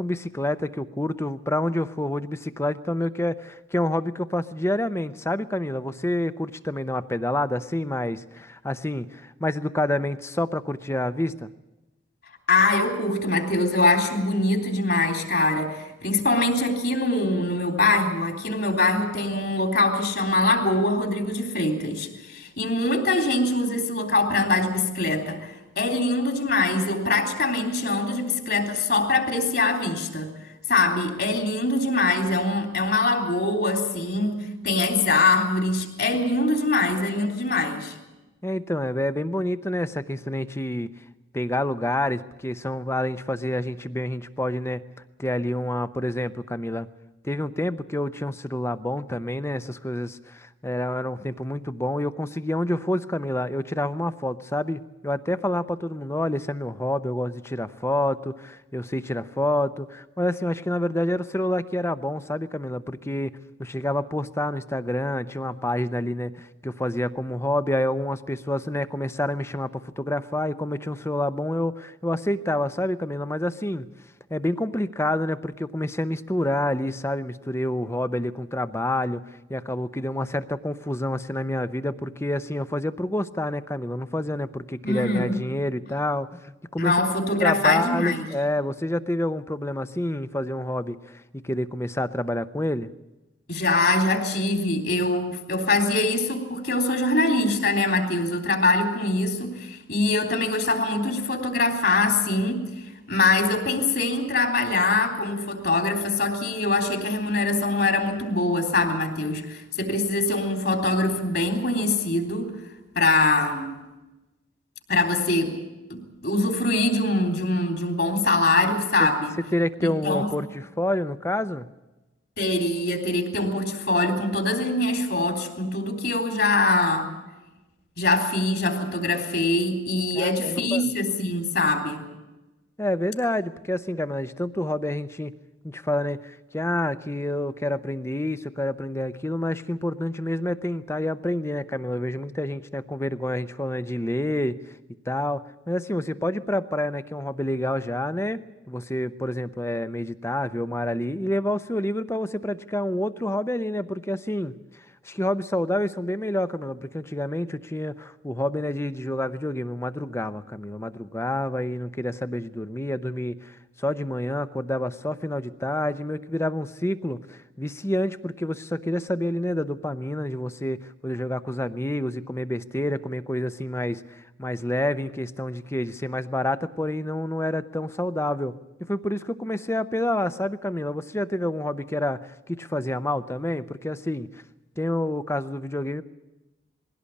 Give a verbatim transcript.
bicicleta que eu curto, pra onde eu for eu vou de bicicleta, então meio que é, que é um hobby que eu faço diariamente, sabe, Camila? Você curte também dar uma pedalada assim, mas assim, mais educadamente só pra curtir a vista? Ah, eu curto, Matheus. Eu acho bonito demais, cara. Principalmente aqui no, no meu bairro. Aqui no meu bairro tem um local que chama Lagoa Rodrigo de Freitas. E muita gente usa esse local para andar de bicicleta. É lindo demais. Eu praticamente ando de bicicleta só para apreciar a vista, sabe? É lindo demais. É, um, é uma lagoa, assim. Tem as árvores. É lindo demais. É lindo demais. É, então, é, é bem bonito, né, essa questão de a gente pegar lugares, porque são, além de fazer a gente bem, a gente pode, né, ter ali uma, por exemplo, Camila, teve um tempo que eu tinha um celular bom também, né, essas coisas, era, era um tempo muito bom, e eu conseguia, onde eu fosse, Camila, eu tirava uma foto, sabe? Eu até falava pra todo mundo, olha, esse é meu hobby, eu gosto de tirar foto, eu sei tirar foto, mas assim, eu acho que na verdade era o celular que era bom, sabe, Camila? Porque eu chegava a postar no Instagram, tinha uma página ali, né, que eu fazia como hobby, aí algumas pessoas, né, começaram a me chamar para fotografar, e como eu tinha um celular bom, eu, eu aceitava, sabe, Camila? Mas assim, é bem complicado, né, porque eu comecei a misturar ali, sabe, misturei o hobby ali com o trabalho, e acabou que deu uma certa confusão, assim, na minha vida, porque, assim, eu fazia por gostar, né, Camila? Eu não fazia, né, porque queria ganhar dinheiro e tal, e começou Não, a fotografar trabalho, demais. é, você já teve algum problema assim em fazer um hobby e querer começar a trabalhar com ele? Já, já tive. Eu, eu fazia isso porque eu sou jornalista, né, Matheus? Eu trabalho com isso e eu também gostava muito de fotografar, assim, mas eu pensei em trabalhar como fotógrafa, só que eu achei que a remuneração não era muito boa, sabe, Matheus? Você precisa ser um fotógrafo bem conhecido para para você usufruir de um, de um, de um bom salário, Você sabe? você teria que ter um Então, portfólio, no caso? teria, teria que ter um portfólio com todas as minhas fotos, com tudo que eu já já fiz, já fotografei, e é Caramba. difícil assim, sabe? É verdade, porque assim, Camila, de tanto hobby a gente, a gente fala, né, que, ah, que eu quero aprender isso, eu quero aprender aquilo, mas acho que o importante mesmo é tentar e aprender, né, Camila? Eu vejo muita gente, né, com vergonha, a gente falando, né, de ler e tal, mas assim, você pode ir pra praia, né, que é um hobby legal já, né? Você, por exemplo, é meditar, ver o mar ali e levar o seu livro para você praticar um outro hobby ali, né? Porque assim, acho que hobbies saudáveis são bem melhor, Camila, porque antigamente eu tinha o hobby, né, de, de jogar videogame. Eu madrugava, Camila, eu madrugava e não queria saber de dormir, ia dormir só de manhã, acordava só final de tarde, meio que virava um ciclo viciante, porque você só queria saber ali, né, da dopamina, de você poder jogar com os amigos e comer besteira, comer coisa assim mais, mais leve, em questão de que de ser mais barata, porém não, não era tão saudável. E foi por isso que eu comecei a pedalar, sabe, Camila? Você já teve algum hobby que era que te fazia mal também? Porque assim, tem o caso do videogame.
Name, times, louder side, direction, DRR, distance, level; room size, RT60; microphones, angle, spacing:
voice 1, 0.0-11.5 38.4-40.9 41.3-44.8 45.2-46.9 47.2-73.9 74.3-86.9 87.4-92.9 119.0-119.1 119.5-121.7 130.1-130.8 132.8-135.3 135.6-144.6 145.1-178.5 178.9-184.4 184.8-186.0, left 1 dB, 15° left, 13 dB, 0.6 m, -28 dB
voice 2, 12.5-30.3 30.7-38.0 84.8-85.4 86.8-88.2 93.5-102.7 103.1-112.5 112.9-113.7 114.9-115.6 115.9-119.4 119.8-120.3 122.4-127.1 128.0-132.0, left 2 dB, 55° left, 4 dB, 3.6 m, -23 dB
21.5 x 17.0 x 8.5 m, 1.1 s
head